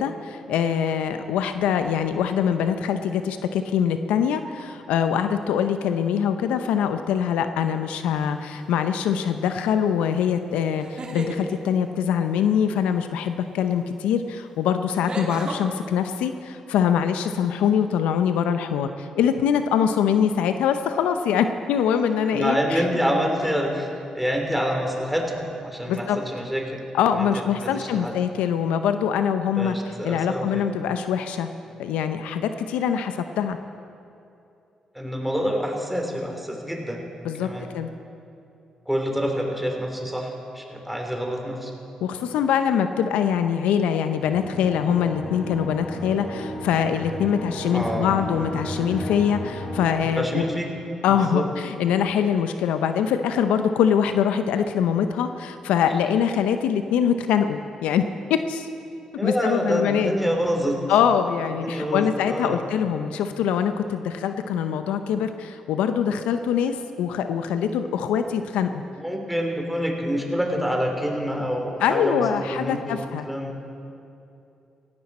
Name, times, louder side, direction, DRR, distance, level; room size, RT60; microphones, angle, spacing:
voice 1, 0.0-22.8 25.9-26.2 26.9-29.7 30.0-31.5 31.8-33.6 37.2-37.9 42.0-50.5 51.0-58.0 58.3-58.7 59.2-60.2 60.9-68.8 71.8-73.3, left 8 dB, 85° left, 8 dB, 0.6 m, -23 dB
sound 1, 8.2-8.6 10.8-11.4 13.7-13.8 15.0-15.6, right 2 dB, 50° right, 2.3 m, -33 dB
voice 2, 22.3-23.9 24.1-26.9 27.2-28.1 29.6-30.7 34.9-37.0 37.4-37.7 38.8-41.7 47.7-48.3 50.0-50.7 51.1-51.5 59.1-60.8 61.5-62.7 68.7-72.2 72.5-73.5, equal, 5° right, 1 dB, 3.3 m, -27 dB
sound 2, 44.1-49.9, equal, 60° left, 3.7 m, -33 dB
17.0 x 16.0 x 4.3 m, 2.7 s
supercardioid pair, 55°, 2 cm